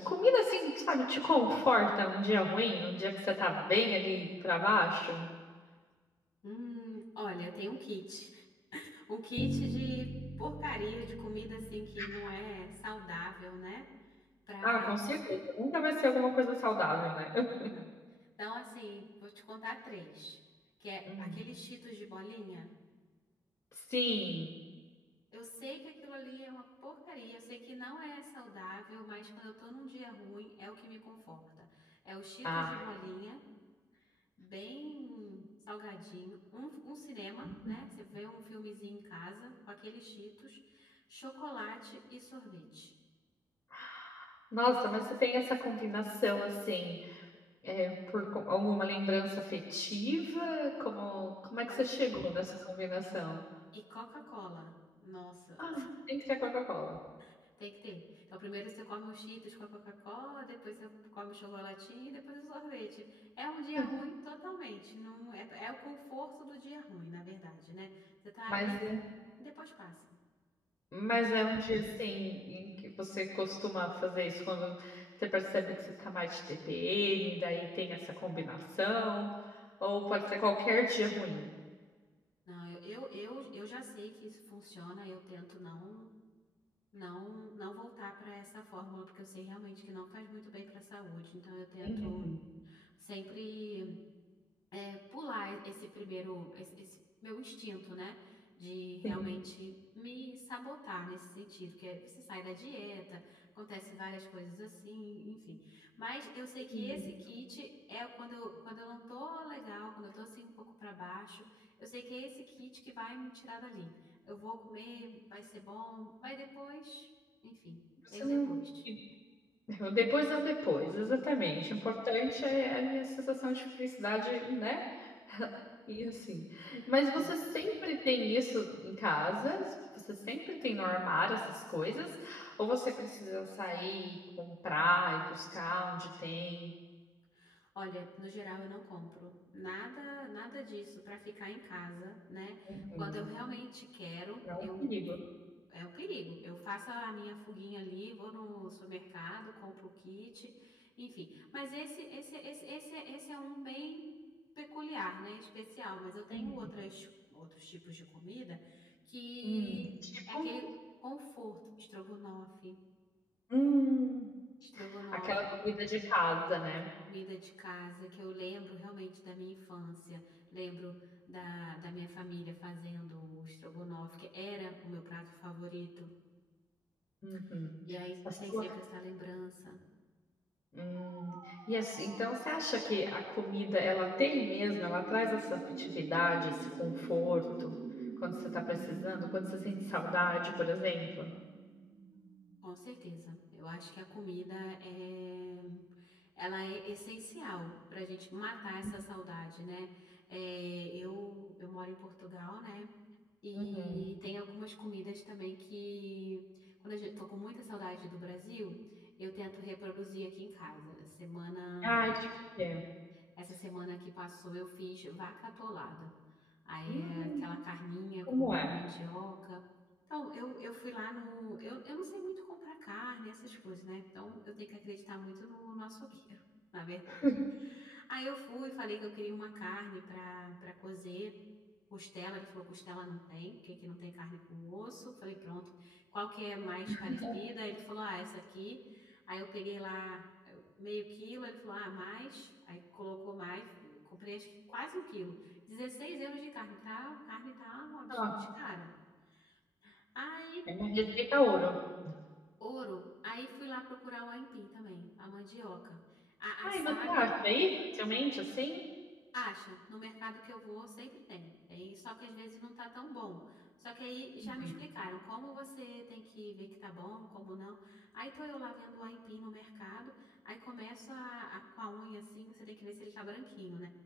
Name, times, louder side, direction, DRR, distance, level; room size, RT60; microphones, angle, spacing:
voice 1, 0.0-5.3 12.0-12.1 14.6-17.7 21.1-21.4 23.7-24.6 32.4-32.8 37.4-37.7 43.7-47.3 47.6-53.4 55.6-57.0 63.8-63.9 68.5-69.0 70.9-81.5 91.8-92.4 99.0-99.2 106.7-107.1 118.2-118.5 118.8-119.0 119.7-125.5 125.9-136.7 142.7-143.2 144.4-145.2 156.3-156.5 159.4-160.5 163.5-164.3 164.7-164.9 165.3-166.9 177.2-177.7 178.2-178.6 180.7-187.7 188.2-191.3 203.5-204.0 211.8-212.1 212.6-212.8 216.9-217.5 218.3-218.7 227.1-227.5 236.9-237.3 248.1-248.3 250.7-251.8 252.0-252.1 256.6-257.7 257.9-258.9 264.4-264.8, left 1 dB, 45° left, 0 dB, 2.2 m, -34 dB
voice 2, 6.4-8.5 8.7-10.1 10.4-13.9 14.5-14.9 17.5-17.9 18.4-20.4 20.8-22.7 25.3-33.4 34.4-42.9 51.7-52.2 53.7-54.7 55.0-55.8 56.4-56.5 57.2-68.8 69.4-69.9 71.0-71.2 82.5-86.1 86.9-92.4 92.6-94.0 94.7-117.1 117.4-117.8 118.1-118.8 121.4-121.6 125.5-125.6 127.1-127.3 137.4-145.1 145.7-154.2 154.6-160.7 161.0-162.8 164.6-165.6 167.0-171.0 171.3-176.2 177.5-179.8 192.6-202.9 203.4-212.1 213.1-216.1 216.6-219.6 220.1-226.4 226.7-227.2 227.7-231.3 231.9-248.9 249.3-250.6 252.6-257.3 259.3-273.9, left 1 dB, 80° left, 0 dB, 4.3 m, -46 dB
Bass guitar, 9.4-13.3, equal, 30° left, 2.6 m, -41 dB
sound 1, 180.8-192.7, right 5 dB, 70° right, 2.4 m, -45 dB
26.5 x 21.5 x 2.3 m, 1.4 s
wide cardioid pair, 120°, 7 cm